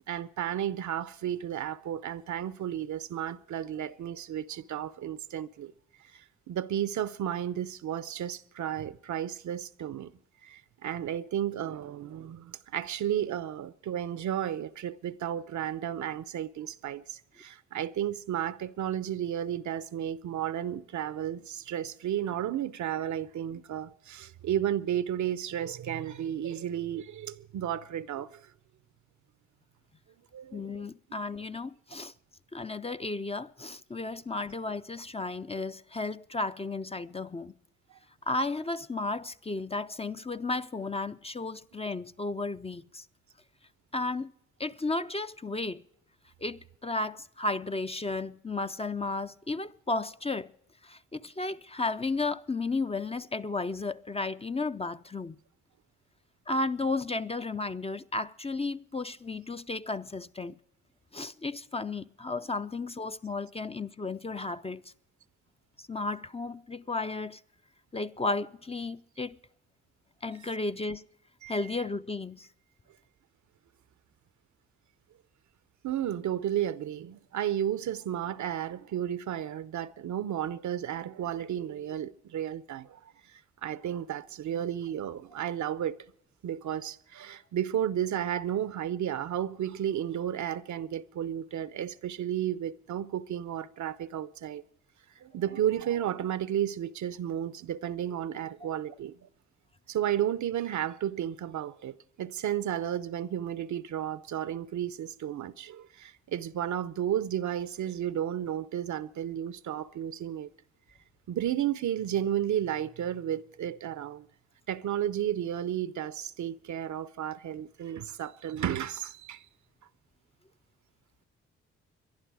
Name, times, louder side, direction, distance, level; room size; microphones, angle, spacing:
voice 1, 0.1-5.7 6.0-28.5 30.3-30.6 37.9-38.0 71.4-71.6 75.8-83.0 83.3-86.0 86.4-94.6 95.2-99.3 99.9-110.5 111.3-114.3 114.7-119.4, right 10 dB, 60° right, 0.8 m, -33 dB
voice 2, 30.5-32.1 32.5-37.5 38.3-43.0 43.9-44.3 44.6-45.8 46.4-50.5 50.8-55.4 56.5-60.6 61.1-64.8 65.8-67.4 67.9-69.4 70.2-71.0 71.5-72.5 98.6-98.7, left 3 dB, 20° left, 0.6 m, -33 dB
23.0 x 11.0 x 4.8 m
supercardioid pair, 50°, 33 cm